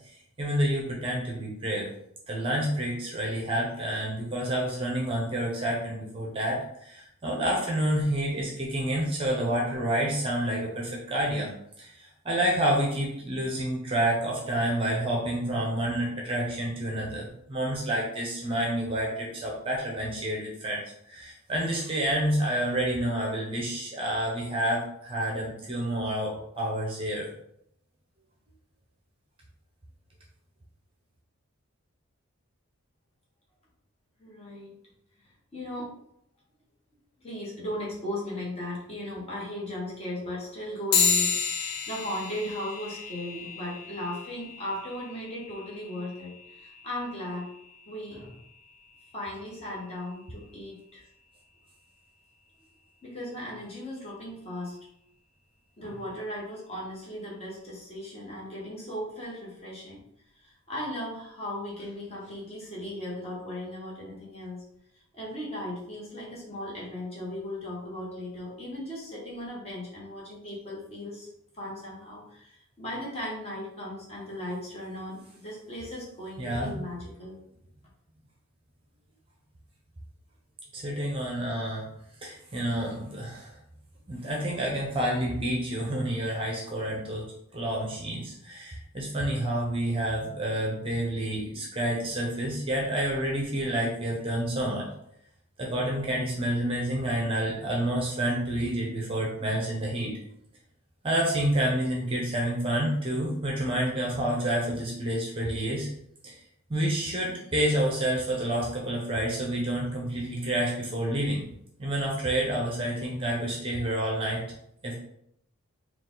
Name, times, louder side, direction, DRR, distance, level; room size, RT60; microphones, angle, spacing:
voice 1, 0.4-1.9 2.3-11.5 11.8-27.3 76.4-76.8 80.7-81.9 82.2-83.6 84.1-87.3 87.5-94.9 95.6-100.1 101.0-105.9 106.2-106.4 106.7-111.4 111.8-114.4 114.8-114.9, right 1 dB, 25° right, -2 dB, 0.7 m, -29 dB
voice 2, 34.2-34.7 35.5-35.9 37.2-47.5 47.9-48.3 49.1-51.0 53.0-54.8 55.8-60.0 60.4-64.6 65.1-71.3 71.6-77.4, left 1 dB, 25° left, -5 dB, 1.3 m, -37 dB
sound 1, 40.9-50.7, left 5 dB, 75° left, 0.7 m, -33 dB
4.3 x 2.4 x 3.8 m, 0.74 s
head